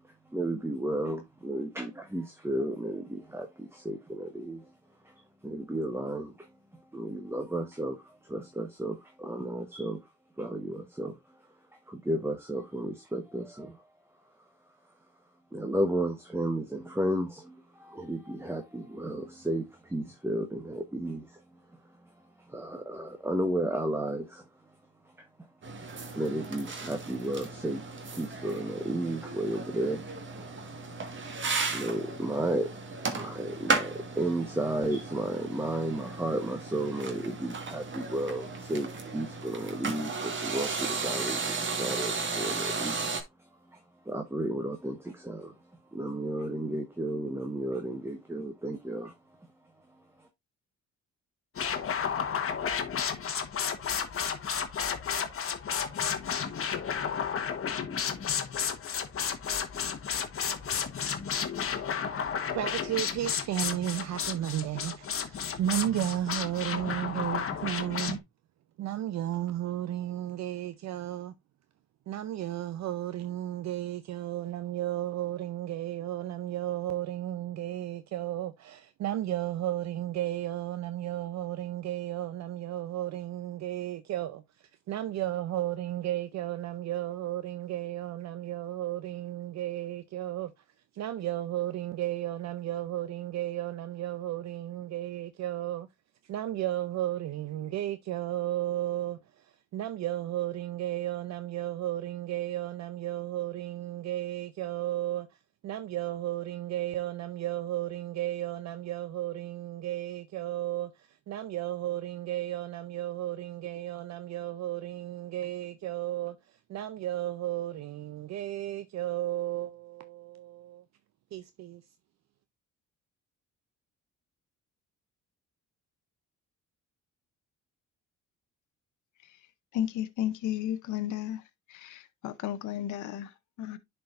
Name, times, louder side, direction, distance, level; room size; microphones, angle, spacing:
voice 1, 0.3-4.7 5.0-5.1 5.4-10.1 10.4-11.2 11.9-13.9 15.5-21.4 22.0-24.5 25.0-25.3 26.1-30.0 30.4-30.8 31.3-31.4 31.7-32.7 33.0-43.1 43.4-45.6 45.9-49.1 50.2-50.3, right 1 dB, 10° right, 1.1 m, -33 dB
sound 1, 25.6-43.2, right 4 dB, 40° right, 1.6 m, -35 dB
pneumatic hammer upstairs, 51.6-68.2, left 7 dB, 45° left, 1.2 m, -32 dB
voice 2, 62.5-68.2 68.8-71.3 72.1-84.4 84.9-90.5 90.9-95.9 96.3-105.3 105.6-116.4 116.7-120.8 121.3-121.8, right 13 dB, 60° right, 0.6 m, -34 dB
voice 3, 129.7-131.4 131.7-133.8, left 11 dB, 75° left, 0.7 m, -33 dB
10.5 x 4.6 x 2.5 m
cardioid pair, 90°, 30 cm